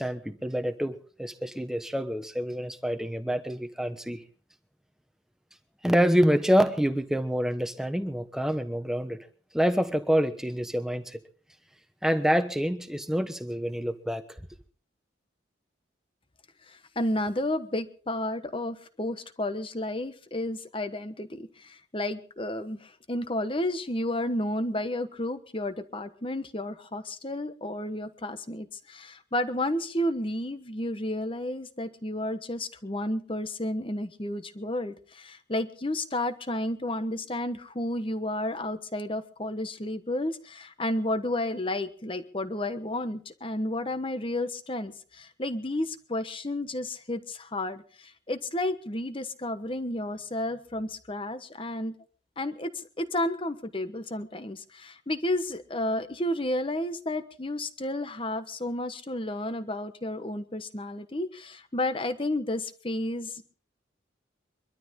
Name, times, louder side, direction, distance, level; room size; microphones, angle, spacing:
voice 1, 0.0-4.2 5.8-9.2 9.5-11.2 12.0-14.2, equal, 5° right, 1.1 m, -27 dB
voice 2, 16.7-51.9 52.4-63.4, left 1 dB, 30° left, 1.2 m, -32 dB
23.5 x 13.0 x 3.8 m
head